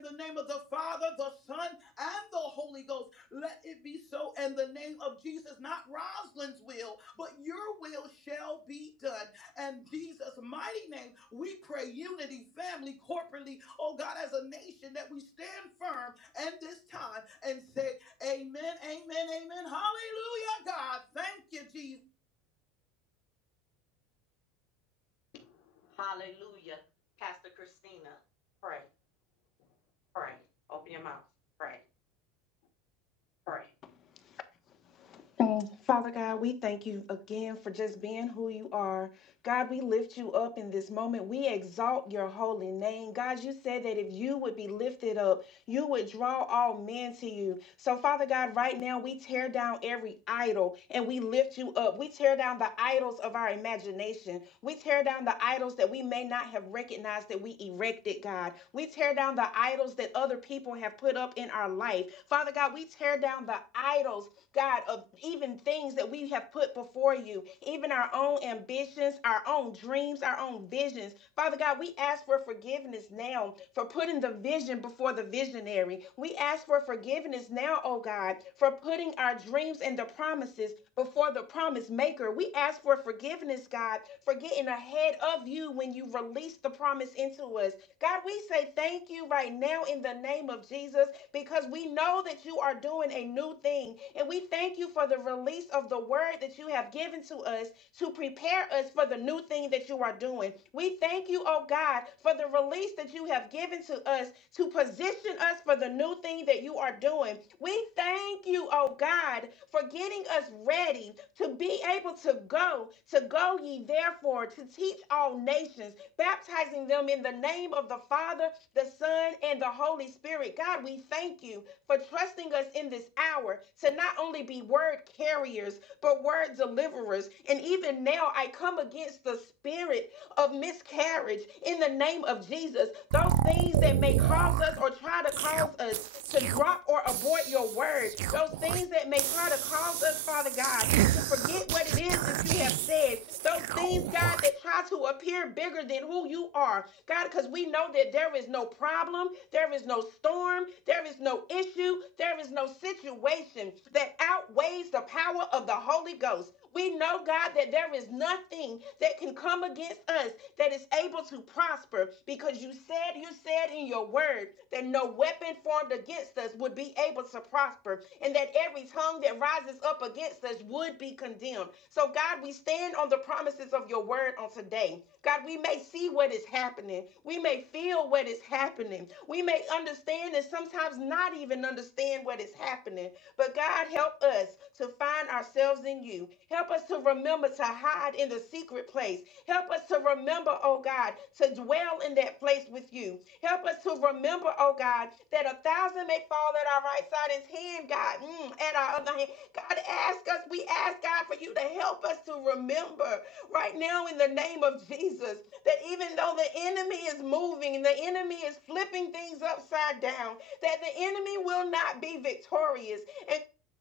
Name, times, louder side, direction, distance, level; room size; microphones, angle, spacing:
voice 1, 0.0-22.0, left 5 dB, 15° left, 2.7 m, -40 dB
voice 2, 25.3-26.8 27.2-28.2 28.6-28.9 30.1-31.2 31.6-31.8 33.5-33.7, left 8 dB, 60° left, 1.5 m, -43 dB
voice 3, 35.1-39.1 39.4-64.2 64.5-71.1 71.4-80.7 81.0-86.5 86.8-87.7 88.0-97.7 97.9-104.3 104.5-109.5 109.7-118.5 118.8-136.0 136.3-143.2 143.4-146.8 147.1-156.4 156.7-171.7 171.9-175.0 175.2-184.5 184.8-205.4 205.6-213.4, left 9 dB, 35° left, 1.2 m, -32 dB
sound 1, 133.1-134.8 135.3-135.7 135.9-136.7 137.1-138.8 139.1-144.5, right 14 dB, 80° right, 0.3 m, -29 dB
8.9 x 4.4 x 3.5 m
supercardioid pair, 140°, 0 cm